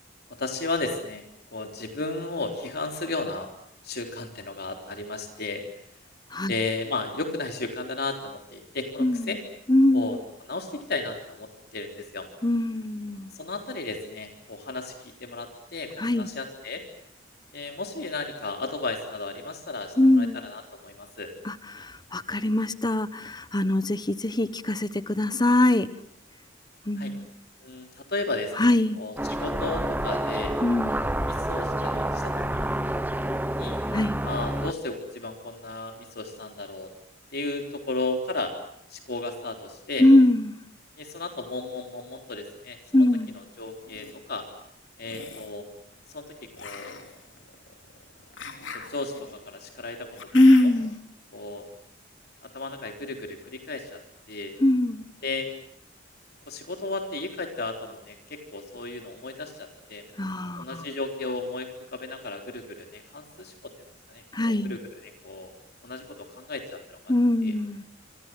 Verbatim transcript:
私はですね、こう自分を批判するような習慣ってのがありまして、はい。で、まあ、良くない習慣だなと思っていて、このうん。癖うん。を直していきたいなと思ってるんですよ。うーん。そのあたりですね、こう話聞いてもらって、こうはい。話し合って、え、もし何かアドバイスなどありましたらしてもらえたうん。らなと思います。あ、わかりました。あの、ぜひぜひ聞かせてください。うはい。ん。うん、例えばですね、はい。こう仕事とかで、うん。こうミスをしたりした時に、はい。まあ、どうして自分はこんなミスをしたんだろうっていうところから思考がスタートしうて、ん。で、その後、悶々悶々とですね、その時のうん。情景とか、えっと、その時こう、こう上司とかから叱られたこととうかを、ん。こう、頭の中でぐるぐる繰り返しちゃっうて、ん。で、こう仕事終わって家帰った後もね、結構そういうの思い出しちゃって、もう同あじ状況を思い浮かべながらぐるぐるね、反芻思考っていうんですかね、あ、はい。こうぐるぐるね、こう同じことを考えちゃうってのがあうって、ん。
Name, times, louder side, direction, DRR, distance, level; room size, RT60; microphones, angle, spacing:
voice 1, 0.4-1.3 1.5-3.5 3.8-5.6 6.5-9.4 9.9-12.3 13.3-16.8 17.5-21.3 27.0-27.1 27.6-30.6 30.8-32.6 33.6-33.8 34.2-36.9 37.3-38.5 38.9-40.1 41.0-43.1 43.3-44.4 45.0-45.6 46.1-47.1 48.7-50.1 50.6-50.7 51.3-51.7 52.4-54.0 54.3-54.5 55.2-55.5 56.5-60.0 60.4-63.7 64.1-65.5 65.8-67.0 67.4-67.6, left 3 dB, 60° left, 4 dB, 3.7 m, -34 dB
voice 2, 9.0-9.4 9.7-10.2 12.4-13.3 16.0-16.3 20.0-20.4 21.5-25.9 26.9-27.3 28.6-29.0 30.6-31.0 33.9-34.2 40.0-40.5 42.9-43.3 50.3-51.0 54.6-55.0 60.2-60.8 64.3-64.7 67.1-67.8, left 1 dB, 20° left, 14 dB, 1.2 m, -22 dB
sound 1, 29.2-34.7, right 1 dB, 10° right, 1.1 m, -28 dB
sound 2, 43.7-44.1 45.0-45.6 46.5-51.0, left 5 dB, 75° left, 3.8 m, -42 dB
27.0 x 26.0 x 7.6 m, 0.72 s
head